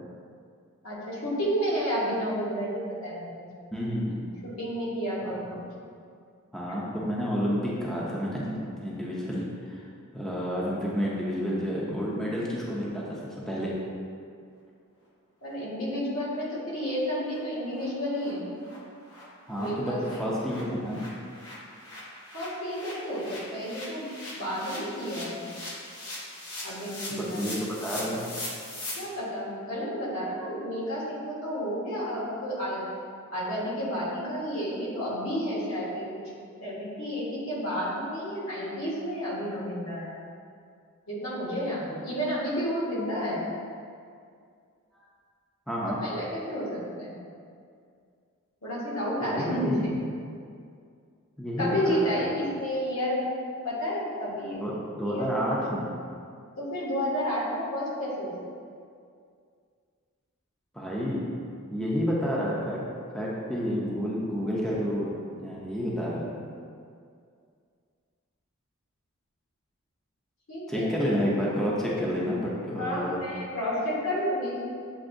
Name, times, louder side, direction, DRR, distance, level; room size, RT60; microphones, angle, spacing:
voice 1, 0.8-3.5 4.4-5.7 15.4-18.5 19.6-20.0 22.3-24.1 24.4-25.5 26.6-27.4 29.0-32.9 33.3-36.1 36.6-40.2 41.1-43.5 46.0-47.1 48.6-50.0 51.6-54.7 55.0-55.3 56.6-58.3 70.5-70.9 72.8-74.6, equal, 70° left, -6 dB, 1.3 m, -31 dB
voice 2, 3.7-4.2 5.2-5.3 6.5-9.8 10.1-13.2 13.5-13.7 19.5-21.0 27.1-28.2 45.7-46.0 49.2-49.9 51.4-52.2 54.6-55.9 60.7-61.3 61.7-62.8 63.1-65.1 65.4-66.3 70.7-73.2, equal, ahead, -6 dB, 0.5 m, -30 dB
sound 1, 15.9-16.0 16.4-16.5 16.8-16.9 17.3-17.4 17.7-17.8 18.1-18.3 18.6-18.8 19.0-28.9, left 1 dB, 90° left, 1.1 m, -41 dB
7.4 x 2.6 x 2.6 m, 2.3 s
head